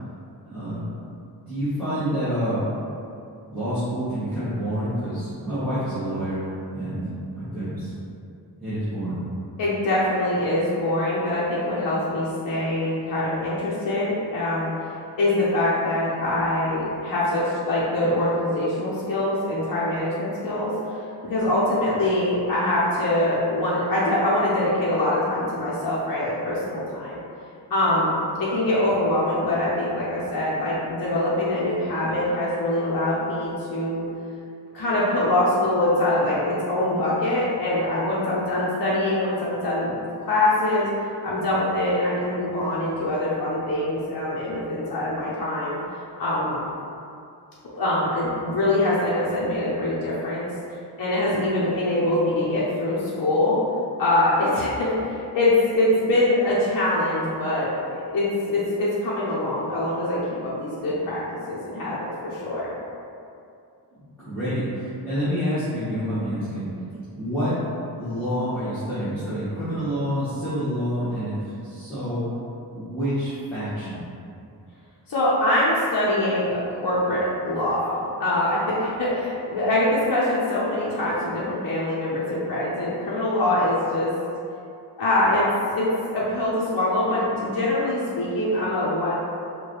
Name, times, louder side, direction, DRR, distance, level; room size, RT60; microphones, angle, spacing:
voice 1, 0.4-0.9 1.5-2.6 3.5-6.4 6.7-7.9 8.6-9.2 64.2-66.7 67.1-67.6 68.0-72.3 72.7-74.1, equal, 5° left, -17 dB, 1.1 m, -28 dB
voice 2, 9.6-14.7 15.2-27.2 27.7-34.0 34.7-40.9 41.2-45.8 46.2-46.6 47.7-50.4 51.0-53.6 54.0-61.2 61.5-62.7 75.1-84.1 85.0-89.1, left 1 dB, 55° left, -8 dB, 0.6 m, -24 dB
4.7 x 2.2 x 3.0 m, 2.6 s
wide cardioid pair, 155°, 42 cm